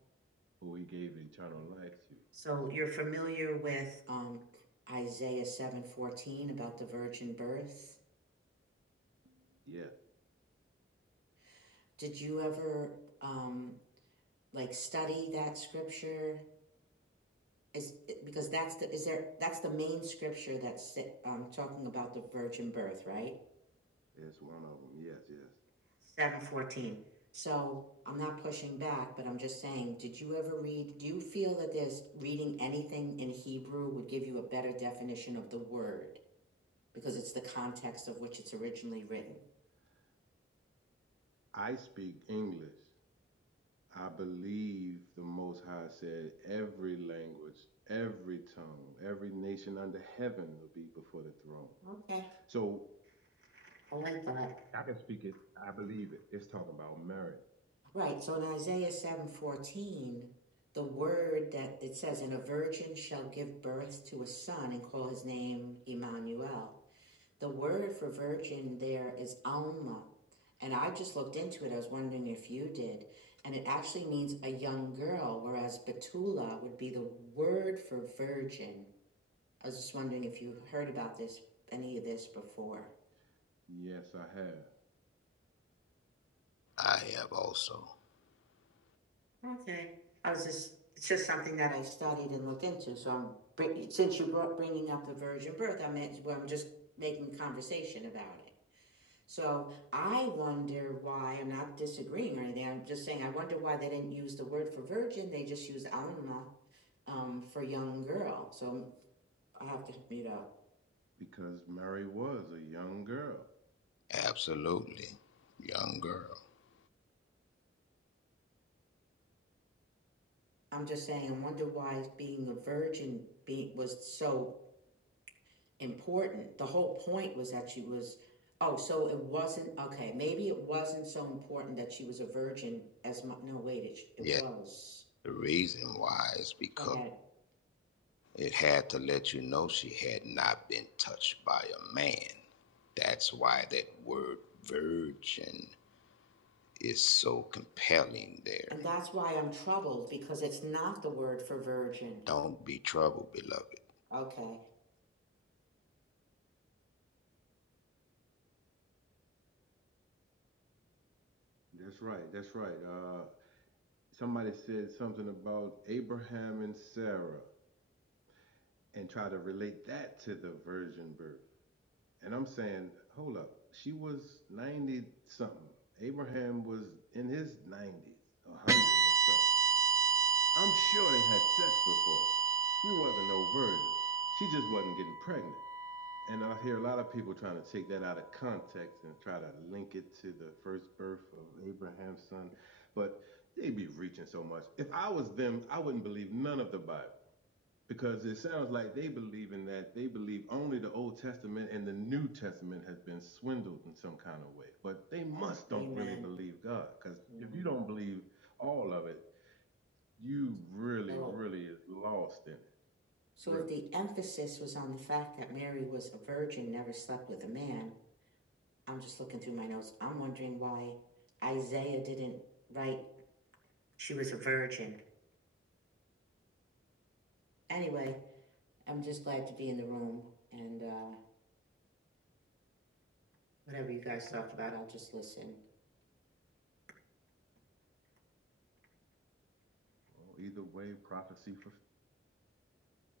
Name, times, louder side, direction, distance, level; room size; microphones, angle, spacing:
voice 1, 0.6-2.2 9.7-9.9 24.1-25.5 41.5-42.7 43.9-51.7 52.5-52.8 54.7-57.4 83.7-84.7 111.2-113.4 161.7-163.3 164.1-167.5 168.9-171.4 172.2-178.1 178.4-179.4 180.5-182.3 182.8-183.9 184.3-185.6 186.2-197.1 197.9-209.2 209.5-209.6 210.2-212.6 213.5-213.7 240.2-241.8, right 3 dB, 75° right, 0.6 m, -41 dB
voice 2, 2.3-4.4 4.9-7.9 11.5-11.6 12.0-12.9 13.2-13.8 14.5-16.4 17.7-17.9 18.2-23.3 26.2-27.0 27.3-36.1 36.9-39.4 51.8-52.3 53.5-54.5 57.9-60.3 60.7-66.7 67.1-70.0 70.6-78.8 79.6-81.4 81.7-82.9 89.4-89.9 90.2-90.7 91.0-93.3 93.6-96.7 97.0-98.5 99.3-106.5 107.1-108.9 109.5-110.4 120.7-124.5 125.8-128.1 128.6-135.0 136.8-137.1 148.7-152.2 154.1-154.6 205.7-206.3 207.3-207.7 211.1-211.4 213.4-217.9 218.9-221.0 221.4-222.4 222.7-223.0 224.0-225.0 227.7-228.2 228.9-230.2 230.5-231.2 233.7-235.6, right 1 dB, 55° right, 2.0 m, -38 dB
voice 3, 86.8-87.9 114.1-115.2 115.6-116.4 134.2-134.4 135.2-137.0 138.3-142.4 143.0-144.4 144.6-145.7 146.8-148.8 152.3-153.6, left 8 dB, 80° left, 0.4 m, -34 dB
sound 1, 178.7-187.0, right 6 dB, 15° right, 0.5 m, -31 dB
12.5 x 5.9 x 6.8 m
head